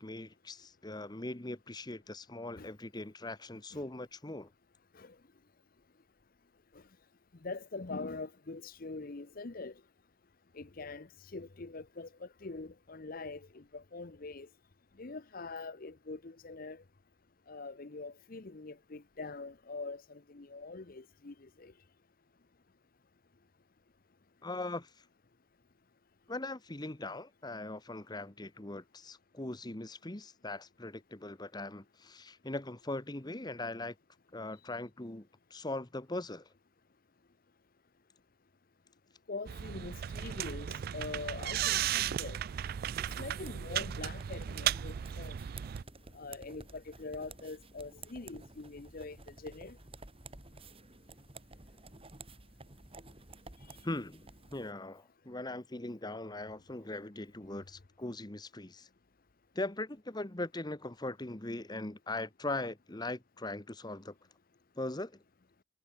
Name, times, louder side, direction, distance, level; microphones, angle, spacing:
voice 1, 0.0-4.5 24.4-24.9 26.3-33.9 34.3-36.5 53.8-58.9 59.5-64.1 64.8-65.2, left 2 dB, 20° left, 1.2 m, -40 dB
voice 2, 7.4-9.7 10.5-14.5 15.0-16.8 17.5-21.7 39.3-42.4 43.2-45.4 46.1-49.8 53.7-53.8, left 3 dB, 45° left, 0.8 m, -44 dB
sound 1, 39.5-45.8, right 10 dB, 50° right, 0.3 m, -35 dB
sound 2, 43.1-54.7, right 3 dB, 30° right, 2.7 m, -53 dB
head